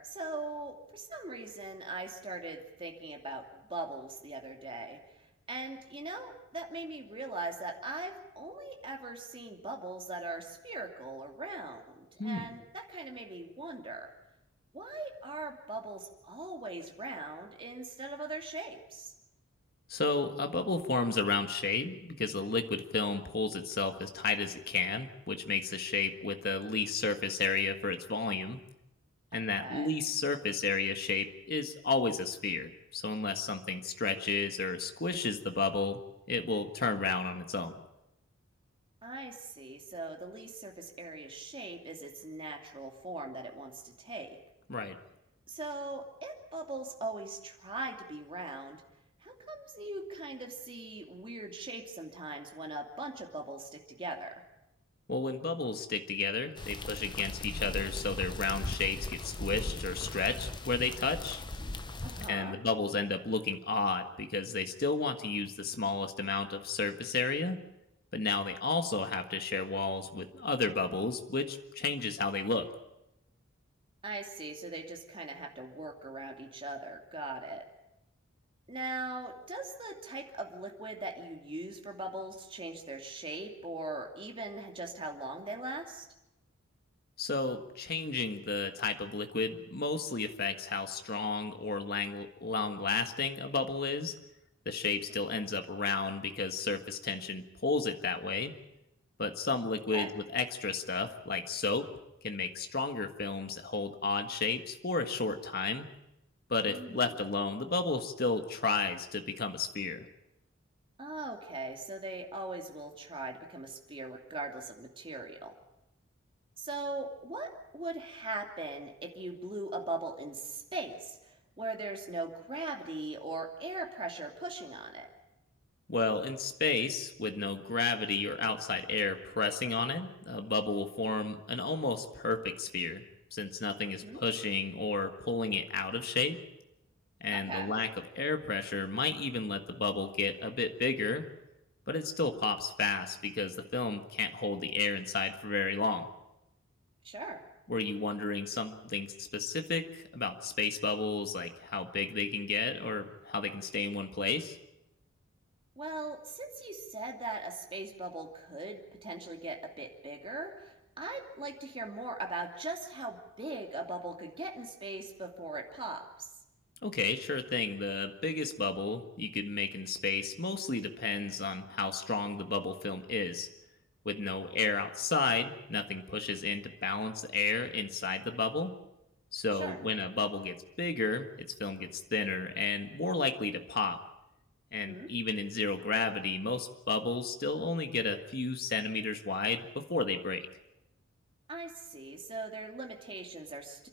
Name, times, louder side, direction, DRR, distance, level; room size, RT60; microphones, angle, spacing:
voice 1, 0.0-14.1 14.7-19.1 29.3-29.9 39.0-44.3 45.5-48.8 49.2-54.3 62.0-62.6 74.0-77.6 78.7-86.1 99.9-100.1 106.7-107.2 111.0-115.5 116.6-125.1 134.0-134.2 137.3-137.7 147.0-147.4 155.8-166.3 179.5-179.8 184.8-185.1 191.5-193.9, right 2 dB, 25° right, 2 dB, 2.7 m, -40 dB
voice 2, 19.9-28.6 29.3-36.0 36.3-37.7 44.7-44.9 55.1-61.4 62.3-67.6 68.1-72.7 87.2-94.1 94.6-98.5 99.2-101.8 102.2-105.9 106.5-110.0 125.9-133.0 133.3-136.4 137.2-137.9 138.1-141.2 141.9-146.1 147.7-154.6 166.8-173.5 174.0-178.7 179.3-184.0 184.7-190.5, left 4 dB, 50° left, 7 dB, 1.6 m, -32 dB
sound 1, 56.6-62.3, left 2 dB, 20° left, 0.8 m, -39 dB
28.5 x 11.5 x 9.9 m, 0.90 s
head